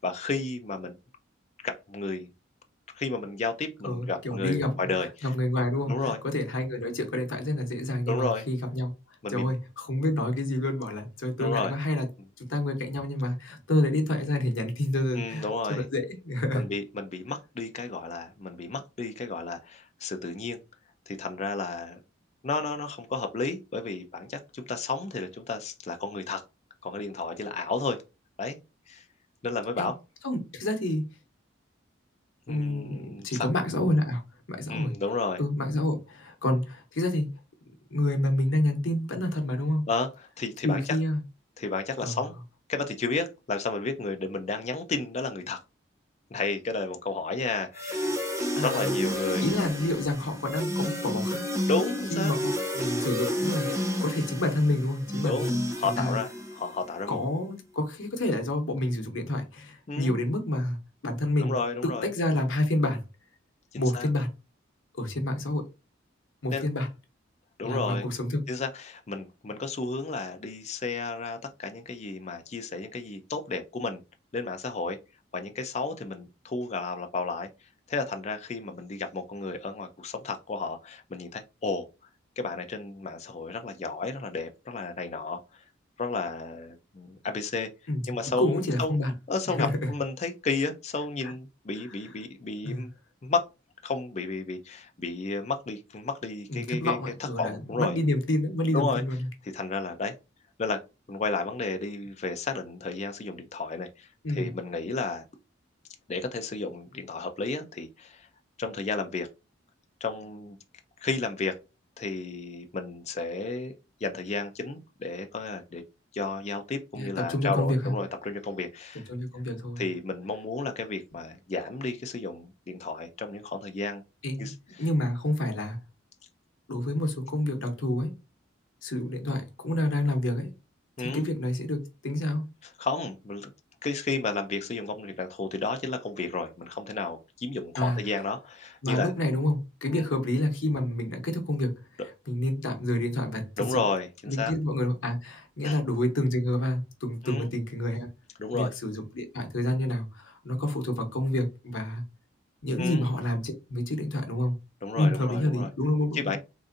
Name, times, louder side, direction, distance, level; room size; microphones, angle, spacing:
voice 1, 0.0-1.0 1.6-2.3 2.9-5.3 5.9-6.2 8.1-8.4 9.2-9.5 11.4-11.7 15.1-15.9 16.5-20.6 21.1-22.0 22.4-26.4 26.8-28.0 28.4-28.6 28.9-29.0 29.4-29.9 32.5-33.5 34.7-35.4 39.9-41.0 41.6-42.3 42.7-45.6 46.3-48.2 48.6-49.5 51.7-52.3 55.2-57.2 59.9-60.2 61.4-62.1 63.7-64.1 66.5-66.7 67.6-68.1 68.5-74.0 74.3-75.0 75.3-77.5 77.9-81.9 82.4-85.4 86.0-87.7 88.1-89.0 89.3-92.9 93.2-93.5 93.8-97.0 97.4-97.9 98.7-99.0 99.5-100.1 100.6-100.8 101.1-105.2 106.1-108.3 108.6-109.3 110.0-110.6 111.0-111.6 112.0-113.7 114.0-115.8 116.1-119.1 119.8-124.0 124.4-124.9 131.0-131.3 132.8-133.5 133.8-139.1 139.9-140.1 143.6-144.5 145.6-145.8 147.2-147.5 148.4-148.7 152.8-153.0 154.8-155.7 156.1-156.4, left 3 dB, 35° left, 0.4 m, -32 dB
voice 2, 3.8-4.7 5.2-8.9 9.3-12.1 12.4-16.6 29.8-29.9 30.2-31.0 32.5-34.2 34.5-34.9 35.4-37.3 37.9-39.8 40.6-41.2 42.0-42.2 48.5-48.9 49.4-51.4 52.1-55.6 56.0-56.2 57.1-61.6 62.0-63.0 63.8-64.3 65.0-65.7 66.4-66.9 67.6-68.4 87.9-89.1 89.5-89.9 92.6-92.9 96.5-99.3 104.2-104.5 116.9-118.0 119.1-119.8 124.2-124.5 124.8-125.8 126.7-128.1 128.8-130.5 131.0-132.4 137.8-138.0 138.8-141.7 142.3-143.8 144.3-148.1 148.5-152.0 152.6-154.6 155.0-156.4, left 1 dB, 80° left, 0.9 m, -28 dB
sound 1, 47.7-56.9, left 1 dB, 15° right, 0.7 m, -31 dB
3.8 x 2.5 x 2.5 m
head